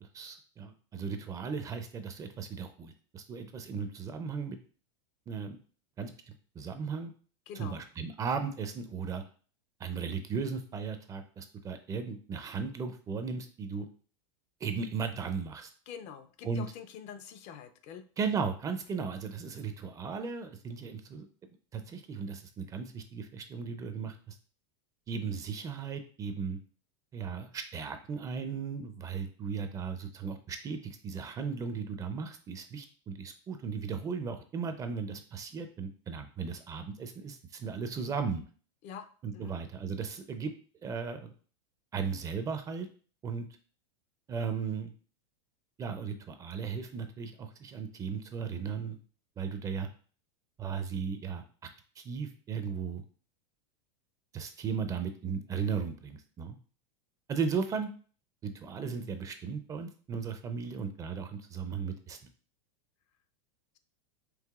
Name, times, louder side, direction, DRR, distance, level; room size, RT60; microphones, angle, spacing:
voice 1, 0.0-4.6 5.3-5.6 6.0-6.1 6.5-7.1 7.5-9.2 9.8-13.9 14.6-15.7 16.4-16.7 18.2-21.3 21.7-24.3 25.1-26.6 27.1-38.4 39.2-40.5 40.8-41.3 41.9-42.9 43.2-43.5 44.3-44.9 45.8-49.0 49.4-49.9 50.6-51.4 52.0-53.0 54.3-56.6 57.3-57.9 58.4-62.2, right 5 dB, 20° right, 7 dB, 0.4 m, -36 dB
voice 2, 7.5-7.8 15.9-18.0 38.8-39.1 39.3-39.6, left 8 dB, 45° left, 10 dB, 0.4 m, -45 dB
4.7 x 3.2 x 2.3 m, 0.41 s
supercardioid pair, 130°, 16 cm